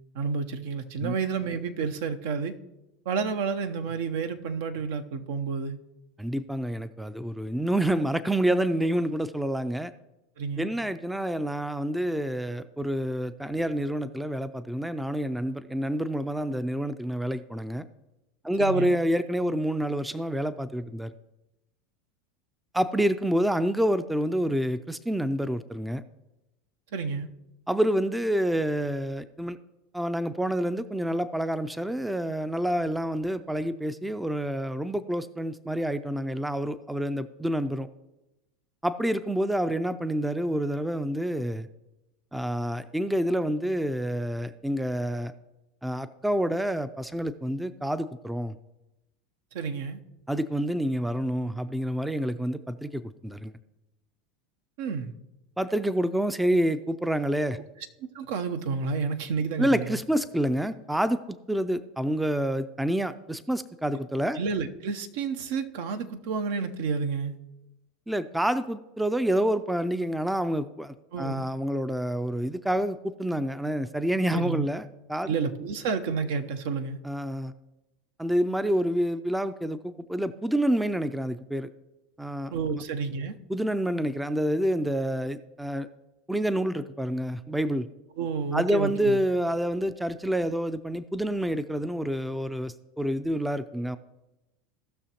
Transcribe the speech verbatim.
அனுபவிச்சிருக்கீங்களா? சின்ன ம். வயதில மேபி பெருசா இருக்காது. வளர, வளர இந்த மாரி வேறு பண்பாட்டு விழாக்கள் போம்போது கண்டிப்பாங்க. எனக்கு அது ஒரு இன்னும் மறக்க முடியாத நினைவுன்னு கூட சொல்லலாங்க. சரிங்க. என்ன ஆயிடுச்சுன்னா, நான் வந்து ஒரு தனியார் நிறுவனத்தில வேலை பார்த்துட்டு இருந்தேன். நானும் என் நண்பர் என் நண்பர் மூலமா தான் அந்த நிறுவனத்துக்கு நான் வேலைக்கு போனேங்க. அங்க அவரு சரிங்க. ஏற்கனவே ஒரு மூணு, நாலு வருஷமா வேலை பார்த்துக்கிட்டு இருந்தாரு. அப்படி இருக்கும்போது, அங்க ஒருத்தர் வந்து ஒரு கிறிஸ்டின் நண்பர் ஒருத்தருங்க. சரிங்க. அவரு வந்து ம் அ நாங்க போனதுலேருந்து கொஞ்சம் நல்லா பழக ஆரம்பிச்சாரு. நல்லா எல்லாம் வந்து பழகி பேசி ஒரு ரொம்ப க்ளோஸ் ஃப்ரெண்ட்ஸ் மாரி ஆயிட்டோம் நாங்க எல்லாம். அவரு அவரு அந்த புது நண்பரும். அப்படி இருக்கும்போது அவரு என்ன பண்ணியிருந்தாரு, ஒரு தடவ வந்து ஆ எங்க இதுல வந்து எங்க அ அக்காவோட பசங்களுக்கு வந்து காது குத்துறோம். சரிங்க. அதுக்கு வந்து நீங்க வரணும் அப்படிங்கிற மாரி எங்களுக்கு வந்து பத்திரிக்கை குடுத்திருந்தாருங்க. ம். பத்திரிக்கை குடுக்கவும் சரி கூப்பிடுறாங்களே ஓ! கிறிஸ்டியன்ஸும் காது குத்துவாங்களா? எனக்கு இன்னைக்கு இல்ல, தாங்க இல்ல தெரியும். கிறிஸ்மஸ்க்கு இல்லங்க. காது குத்துறது அவங்க தனியா கிறிஸ்மஸ்க்கு காது குத்தல. இல்ல, இல்ல. கிறிஸ்டியன்ஸு காது குத்துவாங்கன்னு எனக்கு தெரியாதுங்க. இல்ல காது குத்துறதோ ஏதோ ஒரு பண்டிகைங்க. ஆனா அவங்க ஓ! அ அவங்களோட ஒரு இதுக்காக கூப்ட்டுருந்தாங்க. ஆனா எனக்கு சரியா சரிங்க. ஞாபகம் இல்ல. காது இல்ல, இல்ல. புதுசா இருக்குன்னு தான் கேட்டேன். சொல்லுங்க. ஆ அந்த இது மாரி ஒரு வி விழாவுக்கு எதுக்கோ கூப் இல்ல புது நன்மைன்னு நெனைக்கிறேன் அதுக்கு பேரு. ஆ ஓ! ஆமா. சரிங்க. புது நன்மைன்னு நெனைக்கிறேன். அந்த இது இந்த அ புனித நூல் இருக்கு பாருங்க, பைபிள். ஓ! அத ஓகே, வந்து ஓகேங்க. அத வந்து சர்ச்சில ஏதோ இது பண்ணி புது நன்மை எடுக்கிறதுன்னு ஒரு ஒரு ஒரு இது விழா இருக்குங்க.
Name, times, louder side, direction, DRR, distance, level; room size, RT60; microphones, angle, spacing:
voice 1, 0.1-2.6 3.0-5.8 10.4-10.7 18.6-18.9 26.9-27.3 49.5-50.0 54.8-55.1 57.8-57.9 58.1-60.0 64.3-67.4 71.1-71.4 74.3-74.7 75.3-77.0 82.5-83.4 88.2-89.2, right 5 dB, 70° right, 7 dB, 0.8 m, -30 dB
voice 2, 6.2-9.9 10.6-17.9 18.4-21.1 22.7-26.0 27.7-29.6 29.9-37.9 38.8-41.7 42.3-45.3 45.8-48.6 50.3-53.5 55.6-57.6 59.6-64.4 68.1-75.4 77.0-77.5 78.2-81.7 82.2-82.8 83.5-85.9 86.3-87.9 88.5-94.0, right 1 dB, 5° right, 12 dB, 0.4 m, -28 dB
17.0 x 6.1 x 2.9 m, 0.97 s
hypercardioid pair, 95°, 0 cm